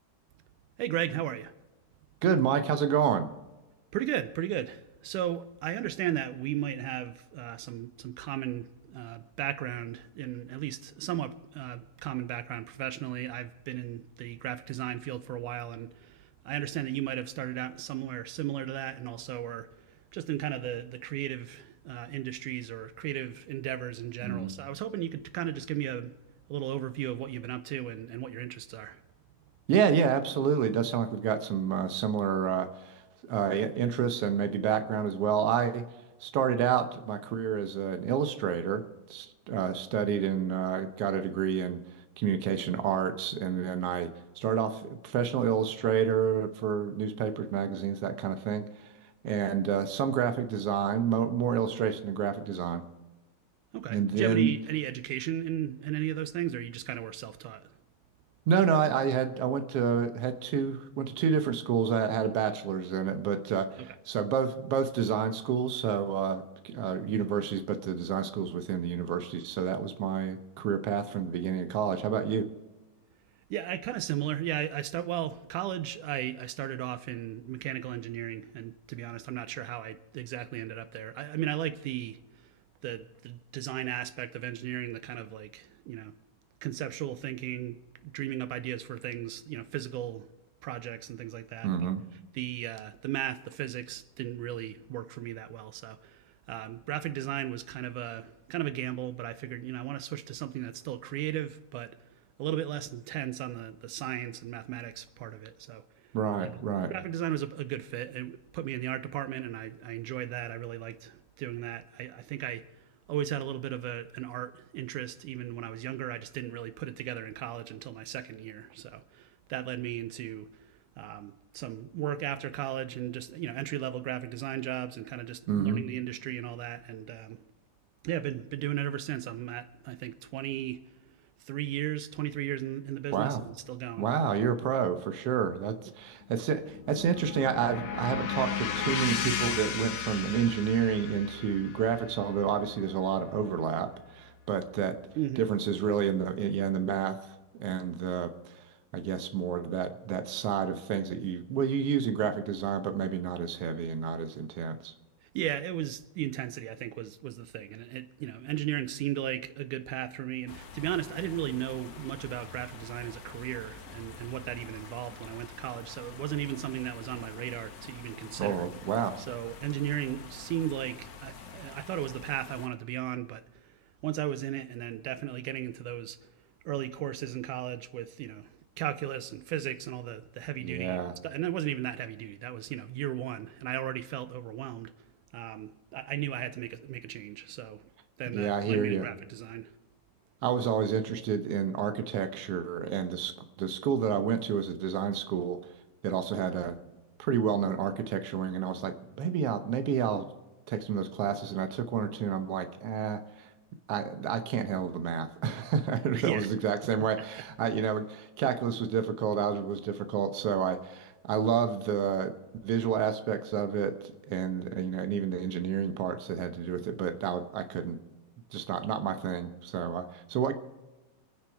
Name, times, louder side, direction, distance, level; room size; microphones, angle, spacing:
voice 1, 0.8-1.5 3.9-26.2 26.5-29.0 53.7-57.7 63.8-63.9 73.5-82.5 82.8-86.1 86.6-90.3 90.6-91.9 92.3-102.0 102.4-105.9 106.4-106.6 106.9-127.4 128.0-130.8 131.4-134.1 145.2-145.4 155.4-168.7 169.2-176.3 176.7-185.1 185.3-187.9 188.2-189.8 206.1-206.5, right 13 dB, 80° right, 2.0 m, -35 dB
voice 2, 2.2-3.3 24.2-24.5 29.7-33.0 33.3-35.8 36.2-38.8 39.1-41.8 42.2-44.1 44.4-48.9 49.2-52.8 53.9-54.5 58.5-72.5 91.6-92.0 106.1-106.9 125.5-125.8 133.1-133.4 134.0-145.0 145.4-148.6 148.9-154.9 168.4-169.2 180.6-181.1 188.3-189.1 190.4-195.6 196.0-196.7 197.2-200.3 200.7-203.5 203.9-212.3 212.6-218.0 218.5-220.5, right 8 dB, 65° right, 1.6 m, -29 dB
sound 1, 136.2-144.5, left 8 dB, 65° left, 1.9 m, -35 dB
sound 2, 160.5-172.7, left 5 dB, 85° left, 0.9 m, -47 dB
27.0 x 9.7 x 3.5 m
omnidirectional pair, 3.6 m